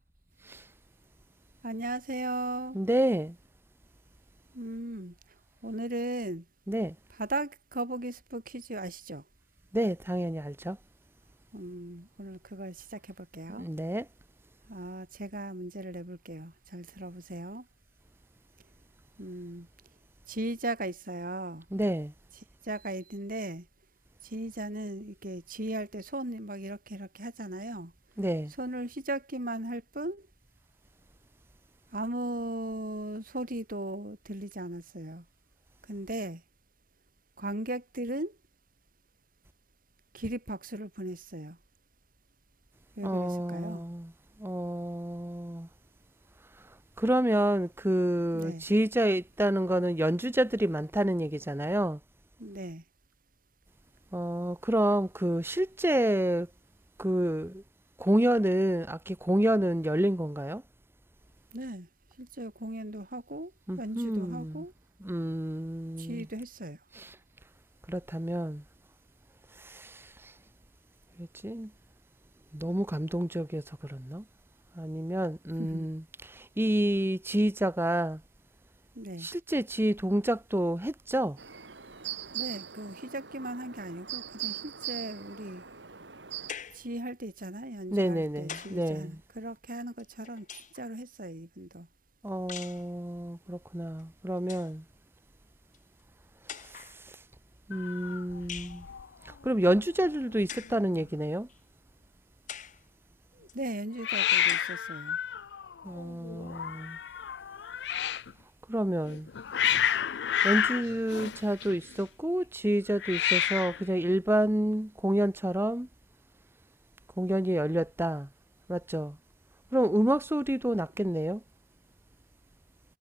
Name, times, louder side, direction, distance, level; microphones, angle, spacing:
voice 1, 1.6-2.8 4.5-5.1 5.6-6.4 7.1-9.2 11.5-13.7 14.7-17.7 19.2-19.7 20.3-21.7 22.6-23.7 24.2-27.9 28.6-30.3 31.9-35.2 35.9-36.4 37.4-38.4 40.1-41.6 43.0-43.8 48.3-48.6 52.4-52.8 61.5-61.9 62.2-64.7 66.0-66.8 75.6-75.9 78.9-79.3 82.3-85.6 86.7-90.5 90.7-91.9 103.3-105.2, right 1 dB, 50° right, 6.1 m, -37 dB
voice 2, 2.7-3.4 6.7-6.9 9.7-10.8 13.6-14.1 21.7-22.1 28.2-28.5 43.0-44.1 44.4-45.7 47.0-52.0 54.1-56.5 57.0-57.6 58.0-60.6 63.7-64.6 65.0-66.3 66.9-67.1 67.9-68.6 69.6-70.3 71.2-71.7 72.5-74.2 74.7-78.2 79.2-81.4 87.9-89.2 92.2-94.8 96.7-97.2 97.7-98.8 99.2-101.5 105.8-107.0 108.7-109.3 110.4-115.9 117.2-118.3 118.7-119.2 119.7-121.4, right 1 dB, 15° right, 1.2 m, -29 dB
sound 1, 81.4-86.5, right 11 dB, 85° right, 3.4 m, -40 dB
sound 2, 86.5-86.9 88.0-88.9 90.0-90.9 92.5-92.9 94.0-94.1 94.4-94.8 95.7-95.8 96.5-97.0 98.5-98.8 100.5-100.8 101.5-101.6 102.5-102.8 103.5-103.6 104.5-104.8, left 8 dB, 45° left, 2.0 m, -43 dB
Hiss, 97.7-99.1 99.3-99.8 100.0-100.1 100.3-101.0 104.0-108.3 109.1-112.0 112.9-113.9, left 9 dB, 70° left, 0.5 m, -30 dB
head